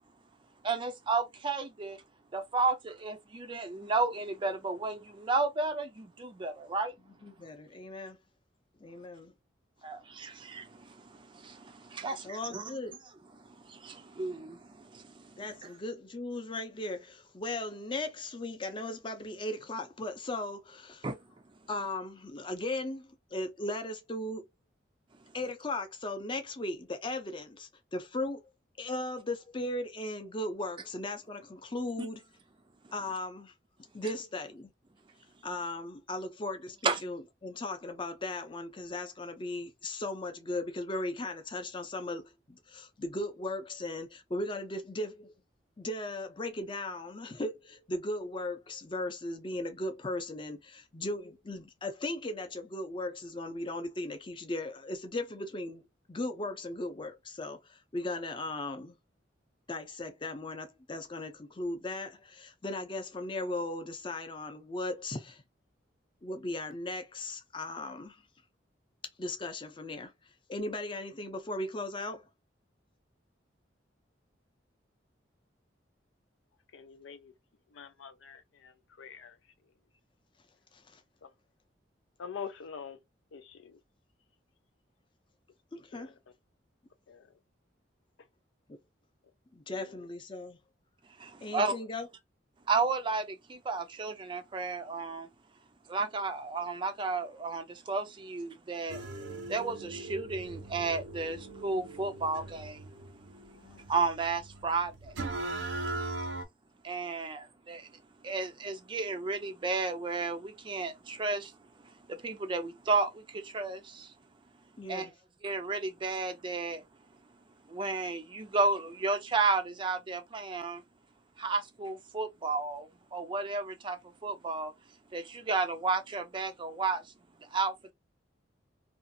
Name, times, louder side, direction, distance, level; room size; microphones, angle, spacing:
voice 1, 0.6-2.0 2.3-6.9 9.8-12.6 13.6-15.0 21.0-21.2 32.0-32.1 36.8-37.0 91.2-91.8 92.7-95.3 95.9-99.0 99.5-102.8 103.9-105.1 106.8-107.9 108.2-111.5 112.1-114.1 114.9-115.1 115.4-116.8 117.7-120.8 121.4-124.7 125.1-127.0 127.5-127.9, right 3 dB, 25° right, 0.4 m, -32 dB
voice 2, 7.2-8.2 8.8-9.3 12.1-13.0 15.4-21.1 21.7-24.4 25.3-28.4 28.8-32.2 32.9-33.5 33.9-34.7 35.4-45.3 45.8-55.8 56.1-59.0 59.7-65.4 66.2-68.2 69.2-70.1 70.5-72.3 80.7-81.0 85.7-86.1 89.5-90.6 91.4-92.1 114.8-115.1, left 2 dB, 25° left, 0.5 m, -37 dB
voice 3, 76.7-77.3 77.7-79.4 81.2-81.3 82.2-83.0 83.3-83.8 85.9-86.1 87.1-87.3 89.7-90.1 103.5-103.8 105.9-106.0, left 6 dB, 90° left, 0.5 m, -45 dB
sound 1, 98.9-106.4, right 2 dB, 80° right, 0.6 m, -40 dB
2.6 x 2.3 x 2.6 m
head